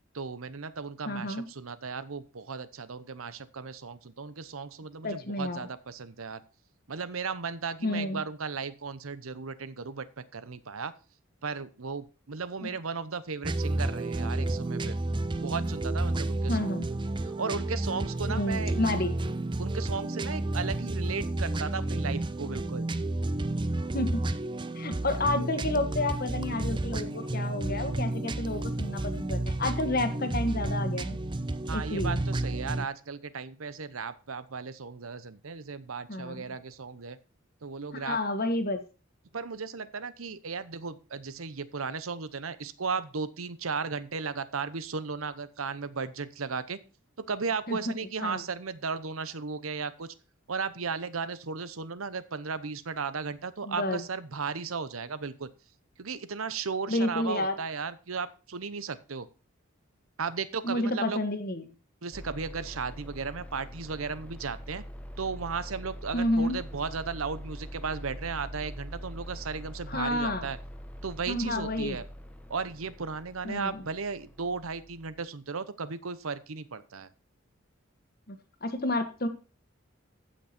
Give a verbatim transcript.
तो मैंने ना तब उनका हाँ, मैशअप हाँ। सुना था यार, वो बहुत अच्छा था, उनके मैशअप का मैं सॉन्ग सुनता हूँ, उनके सॉन्ग्स तो मतलब मुझे सच में बहुत यार। ज़्यादा पसंद है यार। मतलब मेरा मन था कि मैं एक बार हुँ। उनका लाइव कॉन्सर्ट ज़रूर अटेंड करूँ, बट मैं कर नहीं पाया। पर वो मतलब वो मेरे one of the favourite singer रहे यार एक समय पे। बहुत सुनता था मतलब उनके हाँ, हाँ। सॉन्ग, और उनके सॉन्ग्स को ना हुँ, मैं मैं भी। उनके सॉन्ग से ना एक अलग ही रिलेट करता था अपनी लाइफ़ को बिल्कुल। और आजकल के लोग तो यार पता नहीं आजकल के लोगों को क्या हो गया है, वो कैसे-कैसे लोगों को सुनना पसंद करते हैं। आजकल रैप का टाइम ज़्यादा आ गया है, हाँ, ये बात इसलिए। तो सही है यार, आजकल के टाइम पे ऐसे रैप-वैप वाले सॉन्ग ज़्यादा चलते हैं, जैसे हाँ, बादशाह हाँ। वगैरह के सॉन्ग्स हैं, तो वो लोग रैप। हाँ, वही बस। पर मुझे ऐसा लगता है ना कि यार देखो, जैसे ये पुराने सॉन्ग्स होते हैं ना, इसको आप दो तीन चार घंटे लगातार भी सुन लो ना अगर कान में बजट्स लगा के, तो कभी आपको ऐसा नहीं कि हाँ, हाँ। सर में दर्द होना शुरू हो गया या कुछ। और आप ये वाले गाने थोड़ी देर सुन लो ना अगर पंद्रह बीस मिनट, आधा घंटा, तो आपका बस। सर भारी-सा हो जाएगा बिल्कुल। क्योंकि इतना बिल्कुल शोर-शराबा यार। होता है यार कि आप सुन ही नहीं सकते हो। आप देखते हो कभी मुझे तो मतलब हम लोग, पसंद ही नहीं है। जैसे कभी अगर शादी वगैरह में, पार्टीज़ वगैरह में भी जाते हैं, तो वहाँ से हम लोग अगर हुँ, थोड़ी देर हुँ। बहुत ज़्यादा लाउड म्यूज़िक के पास बैठ रहे हैं आधा एक घंटा, तो हम लोग का सर एकदम से भारी हो जाता हाँ। है। तो वही हम चीज़ हाँ, होती वही। है। और ये पुराने गाने आप हुँ। भले दो ढाई तीन घंटे सुनते रहो, तो कभी कोई फ़र्क ही नहीं पड़ता है। अच्छा तुम्हारा तुम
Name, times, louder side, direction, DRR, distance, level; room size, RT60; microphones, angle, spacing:
voice 1, 0.1-6.4 6.9-10.9 11.4-15.0 15.4-16.7 17.2-18.8 19.6-22.9 31.7-37.2 37.6-38.2 39.3-46.8 47.3-50.1 50.5-55.5 56.0-59.3 60.2-61.2 62.0-64.8 65.2-70.6 71.0-72.1 72.5-77.1, right 5 dB, 85° right, 15 dB, 0.9 m, -35 dB
voice 2, 1.1-1.4 5.0-5.7 7.8-8.2 12.6-12.7 16.5-16.9 18.3-19.1 23.9-24.2 24.7-31.2 31.7-32.2 36.1-36.4 37.9-38.8 47.7-47.8 48.2-48.4 53.7-54.0 56.9-57.5 60.6-61.6 66.1-66.6 69.9-70.5 71.3-72.0 73.4-73.8 78.3-78.4 78.6-79.3, left 1 dB, 45° left, 8 dB, 1.5 m, -30 dB
sound 1, 13.4-32.9, right 2 dB, 25° right, 0.6 m, -31 dB
sound 2, 62.1-75.2, equal, 5° left, 1.0 m, -44 dB
15.0 x 6.1 x 4.4 m, 0.34 s
head